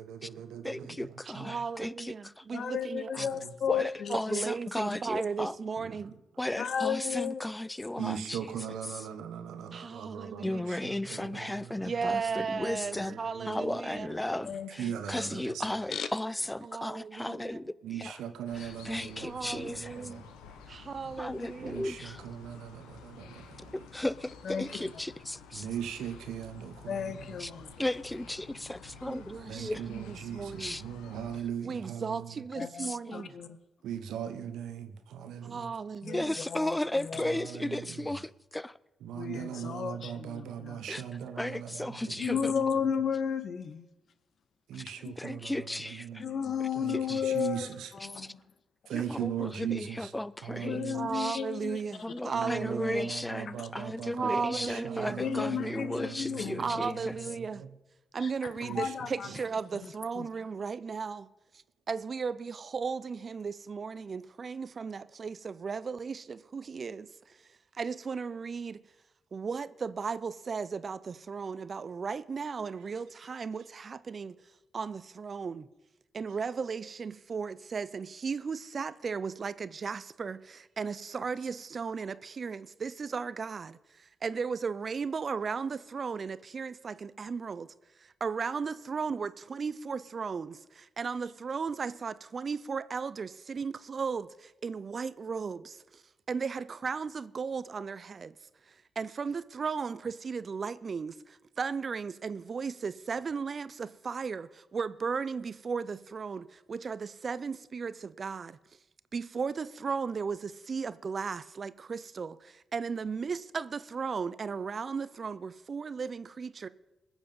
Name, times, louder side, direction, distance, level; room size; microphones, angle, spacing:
voice 1, 0.0-1.1 1.3-1.6 3.2-3.5 5.8-6.0 8.0-11.9 13.0-13.7 14.8-15.7 17.8-20.2 21.6-23.7 25.6-27.0 29.5-32.2 33.8-35.7 37.3-38.0 39.0-42.3 44.7-45.5 45.9-46.4 46.8-47.9 48.9-50.1 50.4-51.1 52.3-56.8 57.4-57.5 58.6-58.9, right 9 dB, 80° right, 1.0 m, -39 dB
voice 2, 0.6-2.4 3.2-3.3 3.7-5.6 6.4-8.5 8.9-9.1 10.4-13.2 13.5-18.2 18.5-20.0 21.2-22.2 23.7-25.7 27.4-27.5 27.8-29.9 30.6-30.8 32.8-33.0 36.1-38.8 40.9-41.0 41.4-42.5 44.8-44.9 45.2-46.2 46.9-47.3 48.0-48.3 48.9-51.4 52.0-57.1, left 1 dB, 15° left, 0.5 m, -35 dB
voice 3, 1.4-3.3 4.1-6.1 9.7-10.8 11.8-14.1 16.6-17.6 19.2-20.3 20.7-21.8 29.0-30.8 31.6-33.4 35.4-36.4 50.9-53.1 54.1-55.2 56.6-57.6 58.1-61.3 61.5-68.8 69.3-75.7 76.1-98.4 98.6-108.6 109.1-116.7, right 5 dB, 50° right, 0.6 m, -36 dB
voice 4, 2.5-4.5 6.6-7.4 14.5-15.0 15.9-16.1 24.4-24.9 26.9-27.7 32.6-33.6 36.0-36.8 37.0-37.2 39.1-40.8 42.2-43.8 45.0-45.1 46.2-48.4 50.6-51.8 52.4-52.5 53.6-53.7 55.2-56.9 58.2-59.3 60.2-60.3, left 7 dB, 65° left, 0.9 m, -34 dB
sound 1, 18.4-31.4, left 5 dB, 85° left, 1.1 m, -51 dB
20.5 x 7.1 x 5.4 m
hypercardioid pair, 40°, 0 cm